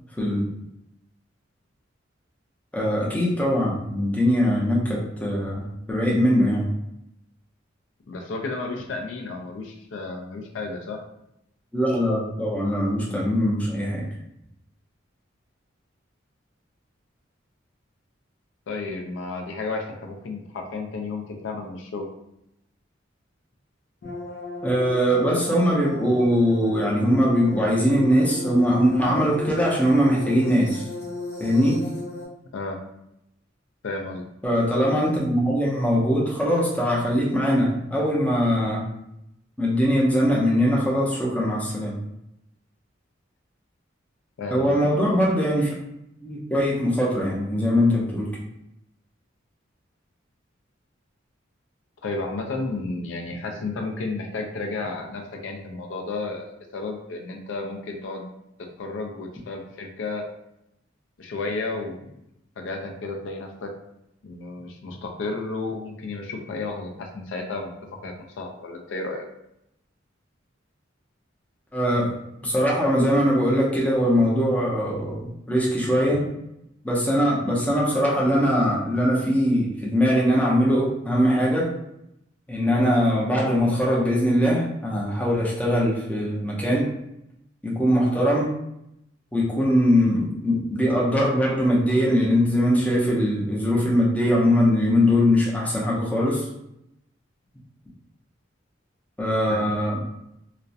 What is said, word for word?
في ال... آه، أكيد طبعا الدنيا هناك كانت آه، رايق منه يعني. بس هو كده ملوش تأمين او ملوش ملوش حاجة، صح؟ لا لا لا طبعا، لا ملوش تأمين، ملوش أي حاجة. طيب ما دي حاجة وحشة، انت ممكن حرفيا تاني يوم تترمى من الشغل. أه بس هما بيبقوا يعني هما بيبقوا عايزين الناس، هما هما عملوا كده عشان هما محتاجين ناس، فاهمني؟ اه، فاهم قصدي. فطالما انت المعلم موجود خلاص، تعال خليك معانا، اول ما ما الدنيا تزنق مننا خلاص شكرا مع السلامة. فاهم هو قصدي. الموضوع برضه يعني فيه شوية مخاطرة يعني زي ما انت بتقول كده. طيب عامة، يعني حاسس ان انت ممكن محتاج تراجع نفسك يعني في الموضوع ده، بسبب ان انت ممكن تقعد تتخرج وتشتغل في شركة شوية، وفجأة كده تلاقي نفسك مش مستقر، وممكن يمشوك في أي لحظة. حاسس إن ساعتها موقفك هيكون صعب، ولا أنت إيه رأيك؟ أه بصراحة زي ما انا بقول لك كده، هو الموضوع آه، ريسكي شوية. بس انا بس انا بصراحة اللي انا اللي انا فيه في دماغي ان انا اعمله اهم حاجة، ان انا بعد ما اتخرج باذن الله هحاول اشتغل في مكان يكون محترم، ويكون بيقدر برضه ماديا، لان انت زي ما انت شايف ال- الظروف الماديه عموما اليومين دول مش احسن حاجه خالص. ف- فاهم.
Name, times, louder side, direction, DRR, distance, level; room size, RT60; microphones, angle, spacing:
voice 1, 2.7-6.7 11.7-14.0 24.6-30.9 31.4-31.8 34.4-38.9 39.6-42.0 44.5-45.7 46.2-48.3 71.7-72.1 72.4-76.2 76.8-81.7 82.5-86.9 87.6-88.5 89.3-96.5 99.2-100.0, equal, 5° left, -4 dB, 0.5 m, -21 dB
voice 2, 8.1-11.0 18.7-22.1 32.5-32.8 33.8-34.3 44.4-45.2 52.0-58.3 58.8-60.3 61.2-62.1 62.6-63.7 64.2-67.7 68.0-69.2 76.1-76.2 99.5-99.7, left 3 dB, 70° left, 3 dB, 0.4 m, -32 dB
sound 1, 24.0-32.3, left 2 dB, 55° left, 0.8 m, -35 dB
2.3 x 2.0 x 2.6 m, 0.82 s
head